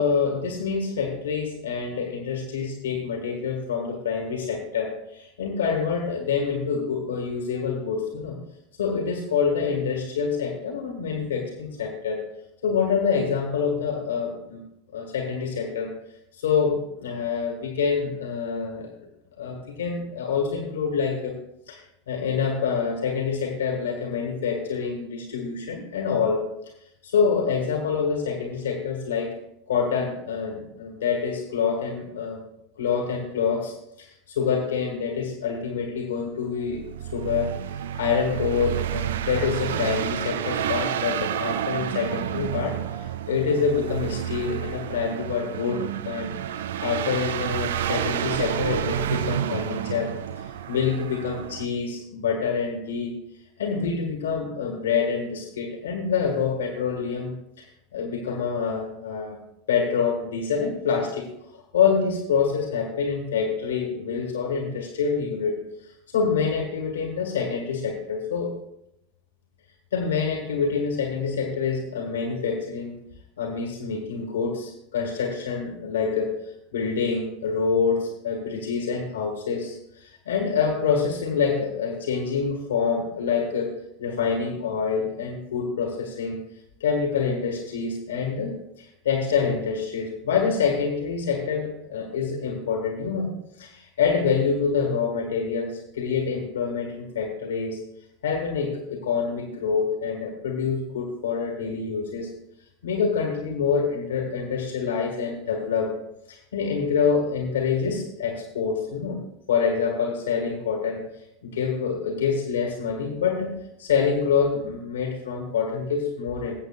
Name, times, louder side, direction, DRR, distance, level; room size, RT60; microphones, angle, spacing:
voice 1, 0.0-8.4 8.8-12.2 12.6-14.6 14.9-15.9 16.3-18.9 19.4-21.4 21.7-26.5 27.0-29.3 29.7-32.4 32.8-36.8 37.1-37.6 37.9-50.2 50.4-53.1 53.6-59.4 59.7-61.3 61.5-68.5 69.9-72.9 73.4-83.7 84.0-86.4 86.8-93.3 93.6-97.8 98.2-102.3 102.8-106.0 106.3-109.2 109.5-111.0 111.4-116.6, left 6 dB, 70° left, 1 dB, 1.8 m, -26 dB
sound 1, 36.5-51.7, right 10 dB, 65° right, 0.4 m, -30 dB
20.5 x 7.9 x 2.4 m, 0.81 s
figure-of-eight pair, 80°, 0 cm